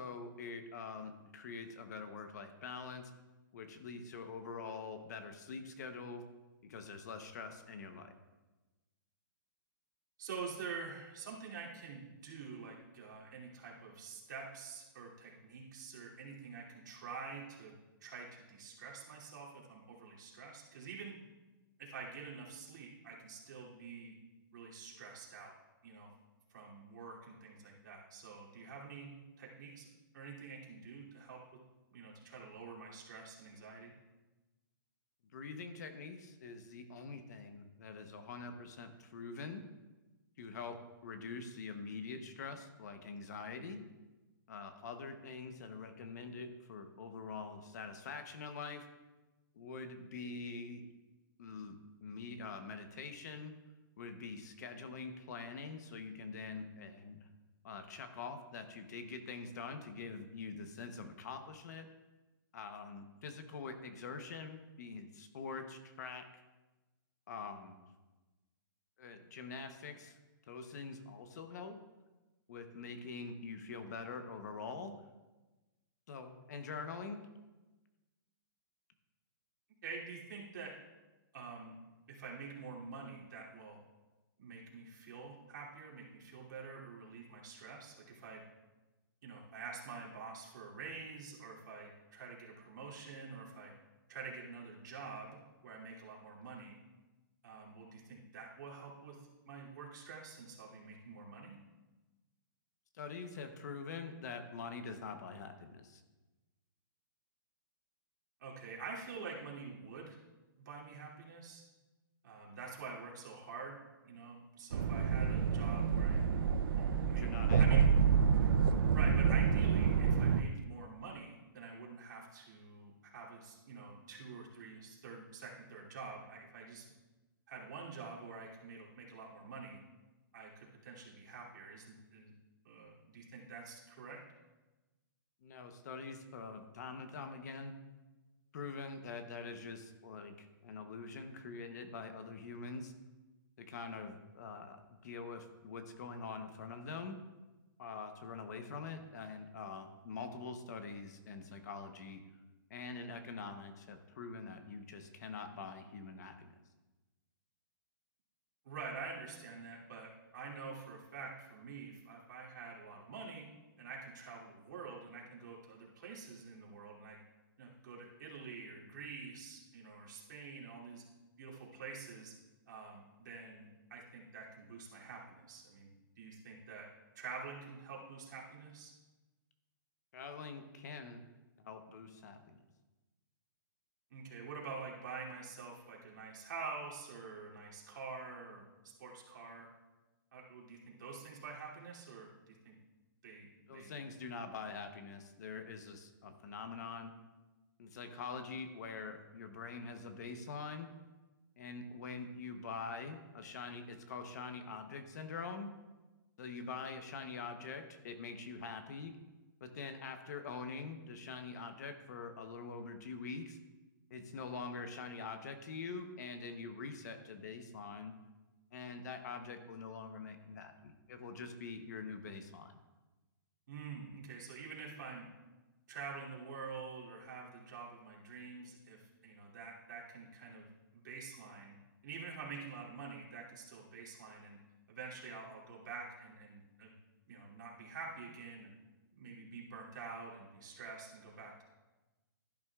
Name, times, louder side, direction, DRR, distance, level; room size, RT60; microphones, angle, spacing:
voice 1, 0.0-3.1 3.5-6.2 6.6-8.1 35.3-39.6 40.4-43.8 44.5-48.9 49.5-50.8 51.4-51.7 52.0-53.5 54.0-57.2 57.6-61.9 62.5-66.3 67.3-67.8 69.0-70.2 70.5-71.8 72.5-74.9 76.1-77.3 102.9-106.0 117.1-117.9 135.4-137.8 138.5-142.9 143.6-147.2 147.8-152.2 152.7-156.5 180.1-181.3 181.6-182.6 193.7-197.1 197.8-200.9 201.6-205.7 206.4-209.2 209.6-213.6 214.1-218.1 218.7-222.7, left 4 dB, 50° left, 8 dB, 0.9 m, -45 dB
voice 2, 10.2-17.7 18.0-21.2 21.8-24.2 24.5-25.5 25.8-26.1 26.5-29.9 30.1-31.6 31.9-33.9 79.8-80.8 81.3-81.8 82.1-83.8 84.4-88.4 89.2-93.7 94.1-96.8 97.4-101.6 108.4-110.2 110.6-111.6 112.2-113.8 114.0-116.2 116.8-117.8 118.9-126.9 127.5-129.8 130.3-132.3 132.6-134.2 158.6-163.5 163.8-167.2 167.6-171.0 171.4-172.3 172.7-176.9 177.1-178.9 184.1-188.6 189.0-189.7 190.3-192.8 193.2-194.0 223.7-225.3 225.9-231.8 232.0-234.6 234.9-236.9 237.3-238.7 239.1-241.6, right 5 dB, 55° right, -4 dB, 2.8 m, -47 dB
sound 1, 114.7-120.4, right 7 dB, 70° right, 0.6 m, -28 dB
12.0 x 11.0 x 2.4 m, 1.1 s
hypercardioid pair, 170°, 12 cm